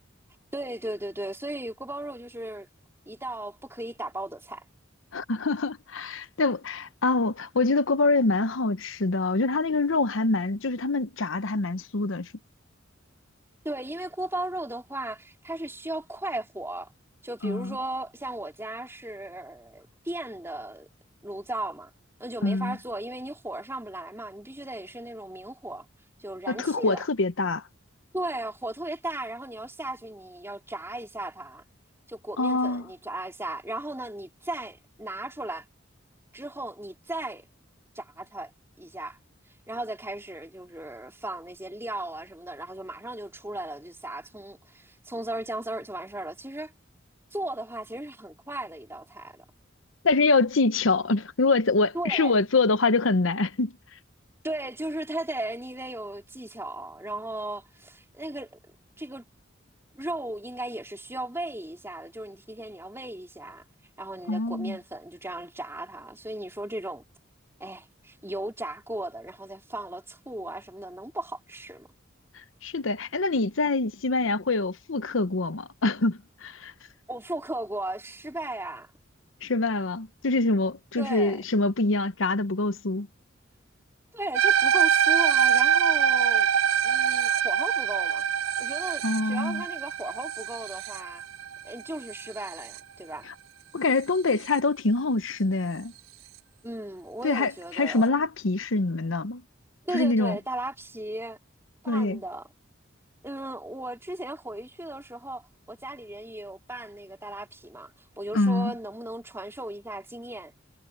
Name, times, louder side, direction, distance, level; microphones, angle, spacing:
voice 1, 0.5-2.7 3.1-4.6 13.6-16.9 17.2-20.9 21.2-21.9 22.2-25.9 26.2-27.0 28.1-31.6 32.1-35.7 36.3-37.5 38.0-38.5 38.8-39.2 39.7-46.7 47.3-49.4 51.9-52.4 54.4-58.6 59.0-59.2 60.0-63.6 64.0-67.0 67.6-71.9 77.1-78.9 81.0-81.4 84.1-86.5 86.8-88.3 88.6-91.2 91.6-93.3 96.6-98.2 99.9-101.4 101.8-102.4 103.2-105.4 105.7-107.9 108.2-110.5, right 1 dB, 15° right, 3.8 m, -36 dB
voice 2, 5.1-12.3 17.4-17.7 22.4-22.8 26.5-27.6 32.4-32.8 50.0-53.7 64.3-64.8 72.6-76.7 79.4-83.1 89.0-89.6 93.7-95.9 97.2-99.4 99.9-100.4 101.9-102.2 108.3-108.7, left 3 dB, 75° left, 0.9 m, -25 dB
sound 1, 84.3-92.8, right 8 dB, 85° right, 0.4 m, -24 dB
head